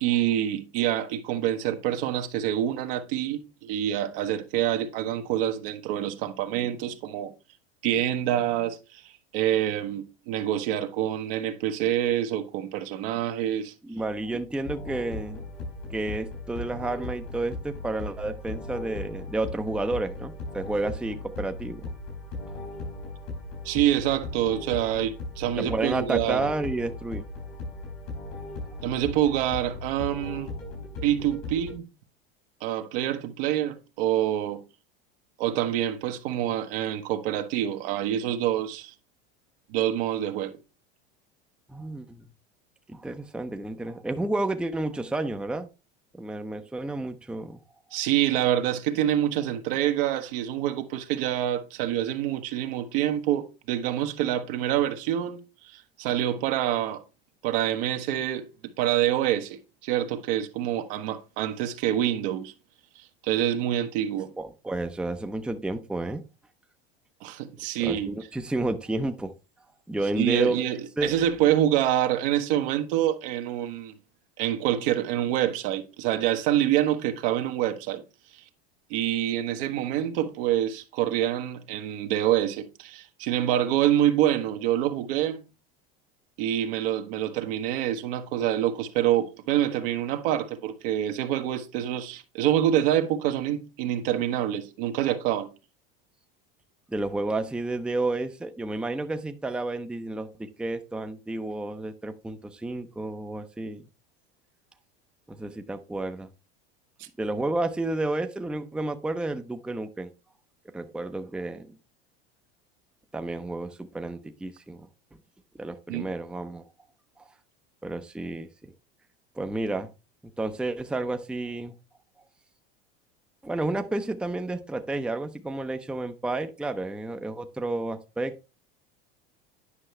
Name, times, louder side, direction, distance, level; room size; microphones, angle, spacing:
voice 1, 0.0-7.3 7.8-13.7 23.6-26.5 28.8-30.5 31.0-31.9 32.6-34.6 35.4-38.9 39.7-40.6 47.9-57.0 57.4-62.5 63.2-64.3 67.2-68.2 70.2-73.9 74.4-78.0 78.3-78.4 78.9-85.4 86.4-95.5 115.9-116.1, right 12 dB, 70° right, 1.2 m, -26 dB
voice 2, 13.9-15.4 15.9-21.8 25.6-27.2 41.7-42.2 42.9-45.7 46.1-47.6 64.4-66.2 67.8-69.3 69.9-70.6 71.0-71.1 96.9-103.8 105.3-106.3 107.2-110.1 110.7-111.8 113.1-114.8 115.6-116.7 117.2-117.3 117.8-118.7 119.4-119.9 120.4-121.7 123.4-128.5, right 2 dB, 5° right, 0.6 m, -31 dB
sound 1, 14.7-31.7, left 2 dB, 85° left, 5.5 m, -38 dB
10.0 x 5.5 x 3.2 m
supercardioid pair, 105°, 29 cm